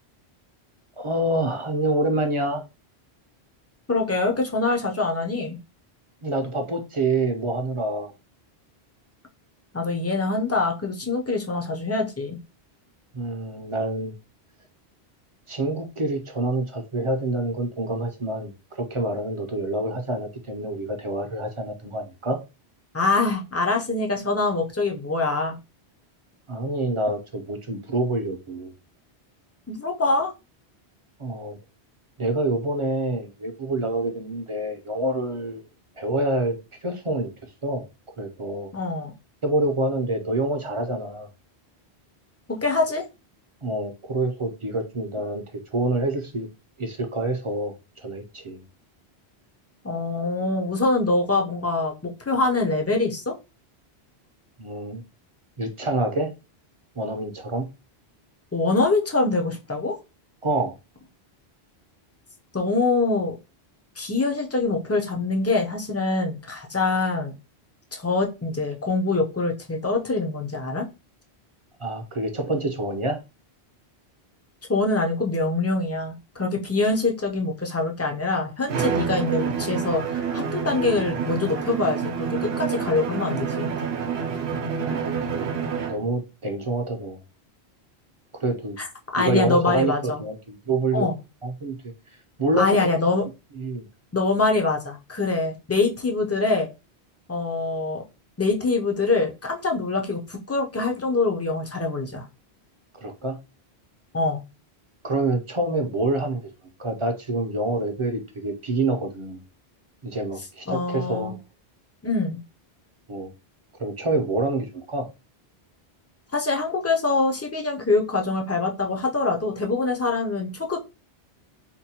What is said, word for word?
어, 안녕, 오랜만이야. 그러게, 왜 이렇게 전화를 자주 안 하니? 나도 바빴지, 뭐 하느라. 나도 이해는 한다. 그래도 친구끼리 전화 자주 해야지. 음, 난 친구끼리 전화는 자주 해야 된다는 건 동감하지만, 그렇게 말하는 너도 연락을 하지 않았기 때문에 우리가 대화를 하지 않았던 거 아닐까? 아, 알았으니까 전화한 목적이 뭐야? 아니, 나 저 뭐 좀 물어보려고. 물어봐. 어, 내가 요번에 외국을 나가게 됐는데, 영어를 배워야 할 필요성을 느꼈어. 그래서 어, 해보려고 하는데, 너 영어 잘하잖아. 묻게 하지? 어, 그래서 네가 좀 나한테 조언을 해줄 수 있- 있을까 해서 전화했지. 어, 우선은 너가 뭔가 목표하는 레벨이 있어? 음, 유창하게? 원어민처럼? 원어민처럼 되고 싶다고? 어, 너무 비현실적인 목표를 잡는 게 사실은 가장 저 이제 공부 욕구를 제일 떨어뜨리는 건지 알아? 아, 그게 첫 번째 조언이야? 조언은 아니고 명령이야. 그렇게 비현실적인 목표 잡을 게 아니라 현재 네가 있는 위치에서 한두 단계를 먼저 높여봐야지. 그렇게 끝까지 가려고 하면 안 되지. 너무 냉정하다, 너. 그래도 네가 아니야, 영어 너 말이 잘하니까 맞아. 너한테 물어보려고. 어, 아, 근데 몰라서 아니 아니야, 그런 너, 거지. 너 말이 맞아. 그래, 네이티브들의 어 네이티브들을 깜짝 놀라키고 부끄럽게 할 정도로 우리 영어 잘해버리자. 그럴까? 어, 그러면 처음에 뭘 하는 게 좋을까? 나 지금 영어 레벨이 되게 비기너거든. 이제 막 시작해서 어, 음. 뭐, 그럼 처음에 뭘 하는 게 좋을까? 사실 한국에서 십이 년 교육 과정을 밟았다고 하더라도 대부분의 사람은 초급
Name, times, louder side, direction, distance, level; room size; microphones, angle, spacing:
voice 1, 1.0-2.6 6.2-8.1 13.1-14.1 15.5-22.4 26.5-28.7 31.2-31.6 32.2-35.6 36.0-36.6 36.8-37.3 37.6-37.8 38.2-38.7 39.4-41.3 43.6-45.4 45.7-46.5 46.8-47.7 48.0-48.6 54.6-55.0 55.6-56.3 57.0-57.7 60.4-60.7 71.8-73.2 84.9-85.6 85.9-87.2 88.4-88.8 89.2-91.1 91.4-91.9 92.4-93.0 93.5-93.8 103.0-103.4 105.0-106.4 106.8-109.4 110.0-111.4 113.1-113.3 113.8-115.1, right 2 dB, 40° right, 0.5 m, -27 dB
voice 2, 3.9-5.6 9.7-12.4 22.9-25.6 29.7-30.3 38.7-39.1 42.5-43.0 49.8-53.3 58.5-59.9 62.5-63.4 64.0-67.3 67.9-70.9 74.7-82.0 82.3-83.7 88.8-88.9 89.1-90.2 90.9-91.1 92.6-93.2 94.1-96.7 97.3-98.0 98.4-102.2 104.1-104.4 110.7-111.3 112.0-112.4 116.3-120.8, left 3 dB, 25° left, 0.4 m, -24 dB
Bowed string instrument, 78.7-86.1, right 6 dB, 75° right, 0.9 m, -28 dB
4.4 x 2.2 x 2.8 m
omnidirectional pair, 1.1 m